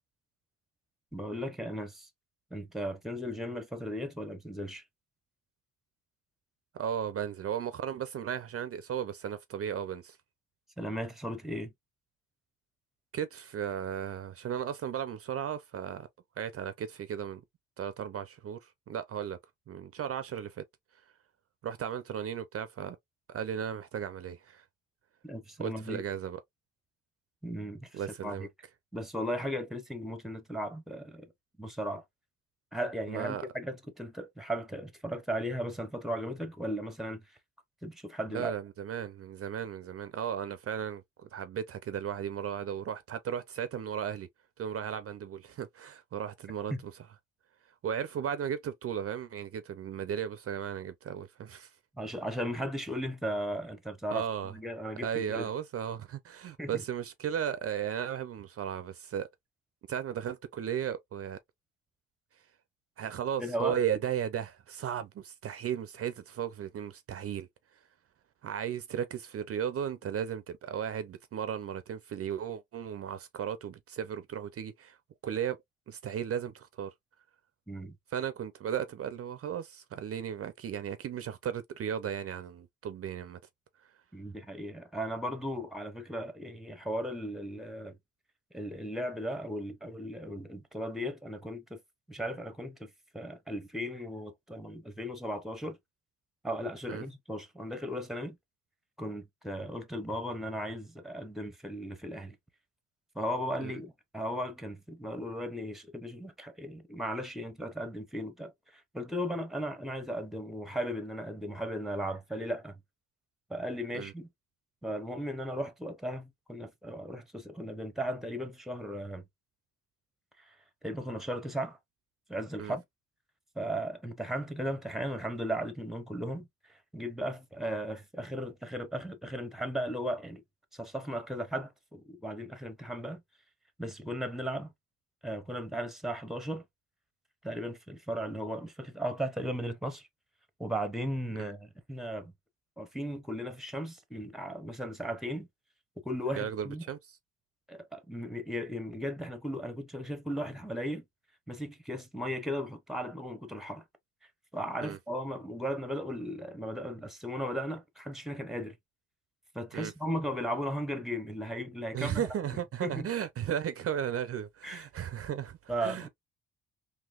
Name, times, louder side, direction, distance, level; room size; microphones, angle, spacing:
voice 1, 1.1-2.1 2.5-4.8 10.8-11.7 25.2-26.0 27.4-28.5 28.9-31.3 31.6-32.0 32.7-37.2 37.8-38.5 46.7-46.8 52.0-55.5 56.6-56.8 63.4-63.8 77.7-77.9 84.1-88.0 88.5-91.8 92.1-95.8 96.4-98.4 99.0-102.4 103.1-112.8 113.5-114.3 114.8-119.2 120.4-120.5 120.8-121.8 122.3-122.8 123.5-130.4 130.7-133.2 133.8-134.7 135.2-136.6 137.4-140.1 140.6-142.3 142.8-145.5 146.0-146.8 147.7-151.0 151.5-153.8 154.5-158.8 159.5-162.3 162.8-163.1 164.6-164.9 165.7-166.1, equal, ahead, 0.9 m, -36 dB
voice 2, 6.7-10.2 13.1-16.1 16.4-17.4 17.8-19.4 19.7-20.6 21.6-23.0 23.3-24.6 25.6-26.4 27.9-28.5 33.1-33.5 38.3-44.3 44.6-46.7 47.8-51.7 54.1-54.5 55.0-59.3 59.9-61.4 63.0-67.5 68.4-75.0 75.2-75.6 75.9-76.9 78.1-83.4 96.9-97.0 103.6-103.7 113.9-114.1 122.6-122.7 141.4-141.5 146.4-147.0 154.8-155.0 159.7-159.9 161.9-166.1, right 9 dB, 50° right, 0.5 m, -35 dB
3.9 x 2.8 x 2.4 m
cardioid pair, 90°, 30 cm